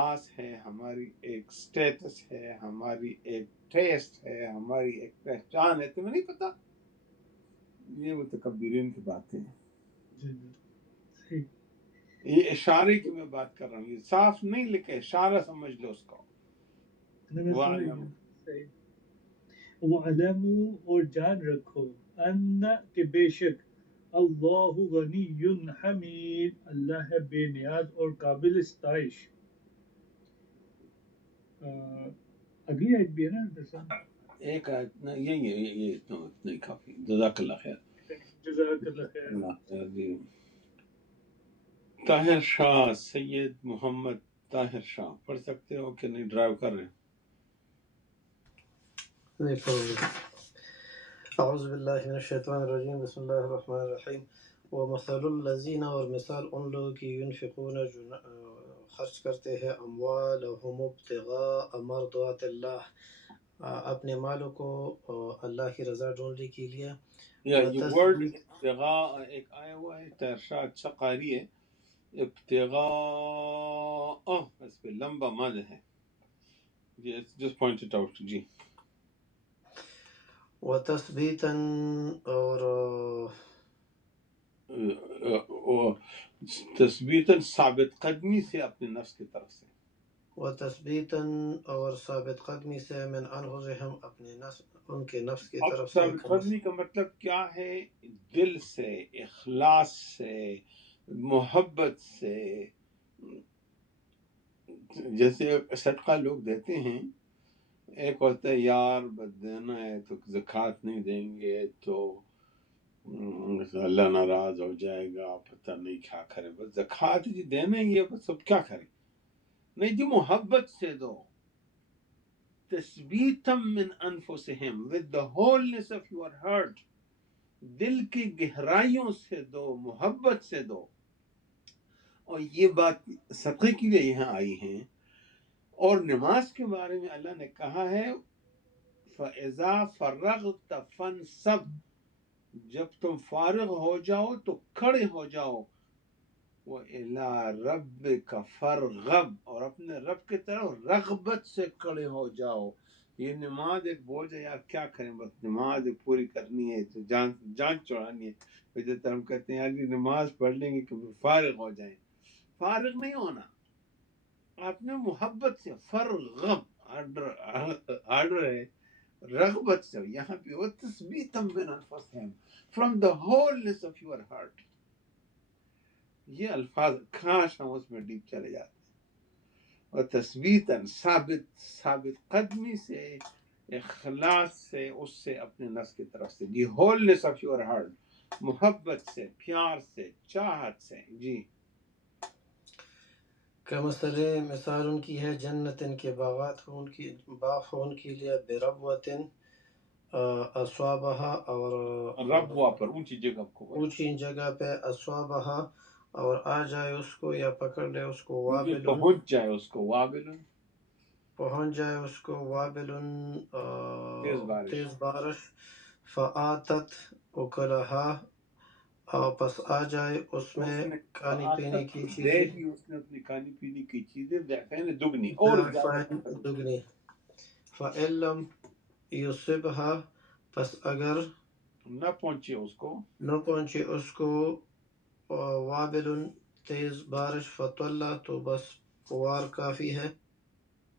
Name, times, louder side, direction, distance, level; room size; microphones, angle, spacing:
voice 1, 0.0-3.4 3.7-6.5 7.9-9.5 12.2-16.2 17.5-18.0 33.9-34.0 34.4-37.8 39.3-40.2 42.0-44.2 44.5-46.9 67.4-68.2 68.6-71.4 72.1-75.8 77.0-78.4 84.7-89.0 89.3-89.4 95.6-100.6 101.1-102.7 103.2-103.4 104.7-107.1 108.0-112.2 113.0-115.4 115.7-118.8 119.8-121.2 122.7-126.7 127.6-130.8 132.3-133.0 133.3-134.8 135.8-138.2 139.2-141.8 142.5-145.6 146.7-152.7 153.2-158.3 158.8-161.9 162.6-163.5 164.6-168.7 169.2-172.3 172.7-174.5 176.3-178.6 179.9-183.2 183.7-185.9 186.2-187.9 188.4-191.4 202.2-203.8 208.5-210.4 214.2-214.7 220.6-220.9 221.3-221.8 222.2-226.0 231.9-233.0, right 1 dB, 25° right, 0.5 m, -30 dB
voice 2, 17.3-18.0 18.5-18.6 19.6-23.5 24.1-29.2 31.6-32.1 32.7-33.9 38.4-39.4, right 1 dB, 35° left, 0.5 m, -29 dB
voice 3, 49.4-63.3 63.6-67.3 67.5-68.3 79.7-80.2 80.6-83.5 90.4-94.6 94.9-96.4 193.7-199.3 200.1-202.4 203.7-209.0 211.4-218.3 219.1-220.9 221.2-222.5 225.4-226.8 227.4-228.5 229.1-230.1 230.6-231.3 233.2-234.6 235.3-236.3 236.6-238.7 239.1-240.1, equal, 10° left, 0.9 m, -33 dB
2.5 x 2.3 x 2.3 m
head